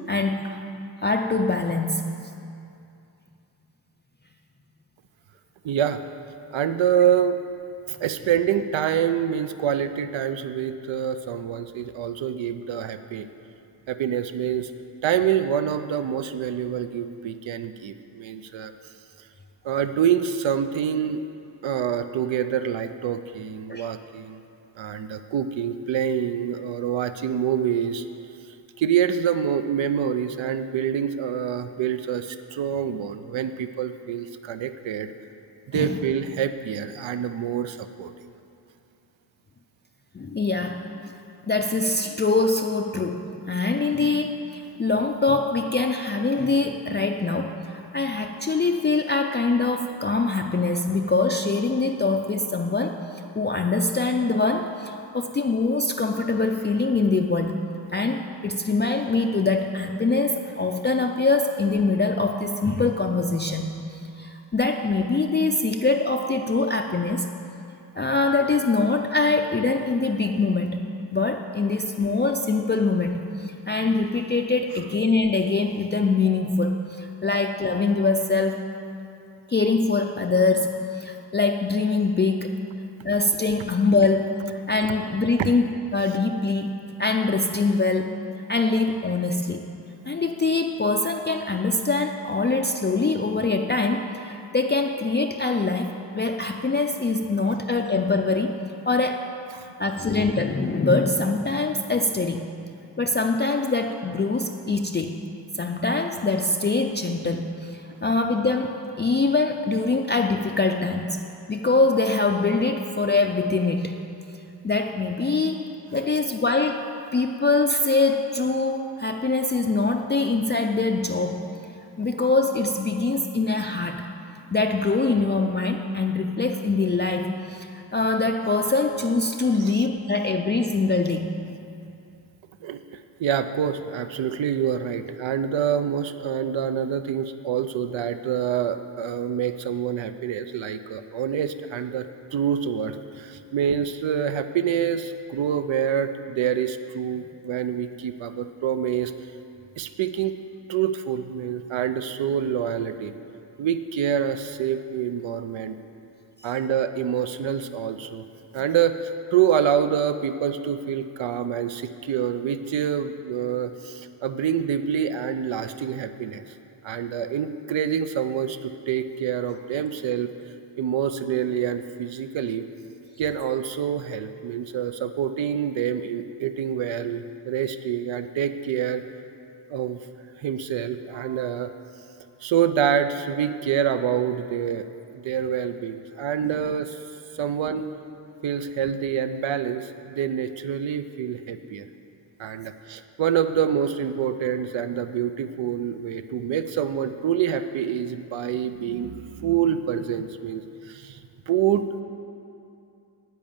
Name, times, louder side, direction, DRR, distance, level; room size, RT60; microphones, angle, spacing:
voice 1, 0.1-0.6 1.0-2.0 23.7-23.9 35.7-36.0 40.1-40.8 41.4-57.6 57.9-67.3 68.0-70.8 71.1-78.6 79.5-82.6 83.0-86.7 87.0-88.2 88.5-89.6 90.1-98.6 98.9-99.3 99.6-102.5 103.0-105.2 105.5-111.2 111.5-114.0 114.6-115.6 115.9-116.8 117.1-121.5 122.0-124.1 124.5-131.3 186.4-186.5, left 3 dB, 25° left, 3 dB, 0.4 m, -23 dB
voice 2, 5.6-6.0 6.5-7.4 7.9-13.3 13.9-14.7 15.0-18.7 19.6-21.2 21.6-24.4 24.8-28.0 28.8-35.1 35.7-38.1 85.4-85.5 97.5-97.6 99.6-99.7 129.6-129.8 132.6-142.0 142.3-149.1 149.8-150.3 150.7-153.1 153.6-155.8 156.4-158.2 158.5-166.4 166.8-170.3 170.8-172.7 173.2-179.0 179.7-180.0 180.4-181.8 182.4-187.0 187.4-187.9 188.4-191.9 192.4-201.2 201.5-202.0, right 9 dB, 80° right, 10 dB, 0.6 m, -26 dB
10.0 x 9.3 x 7.2 m, 2.7 s
wide cardioid pair, 170°, 45 cm